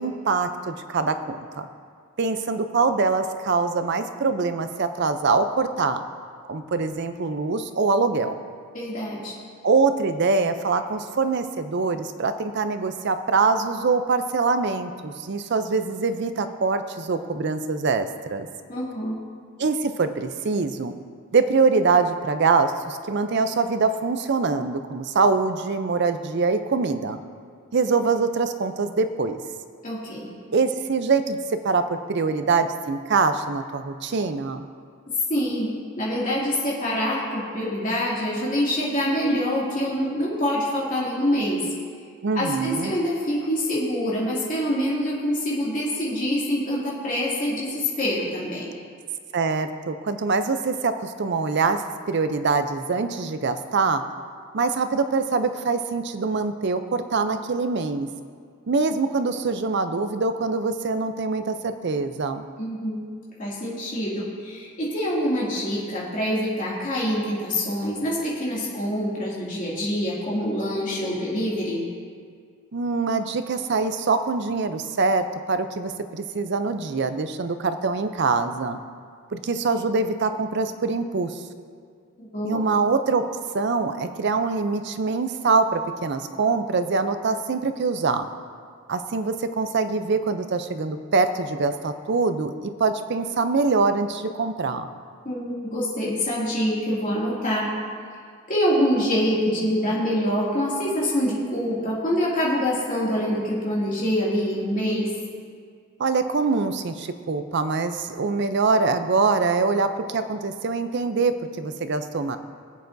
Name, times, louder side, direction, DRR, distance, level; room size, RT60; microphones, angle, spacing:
voice 1, 0.0-1.7 2.2-6.0 6.5-8.3 9.6-18.5 19.6-20.9 21.3-27.2 27.7-29.4 30.5-31.4 31.6-34.6 42.2-43.0 49.3-54.0 54.5-58.1 58.7-62.5 72.7-78.8 79.3-81.4 82.4-83.2 83.5-88.3 88.9-92.5 92.8-94.9 106.0-112.4, right 4 dB, 50° right, 9 dB, 0.5 m, -24 dB
voice 2, 8.7-9.3 18.7-19.2 29.8-30.3 35.3-35.7 36.0-41.6 42.3-48.7 62.6-63.0 63.4-71.8 82.2-82.6 95.2-97.7 98.5-105.1, equal, 35° left, -7 dB, 2.4 m, -25 dB
20.0 x 7.8 x 2.6 m, 2.1 s
head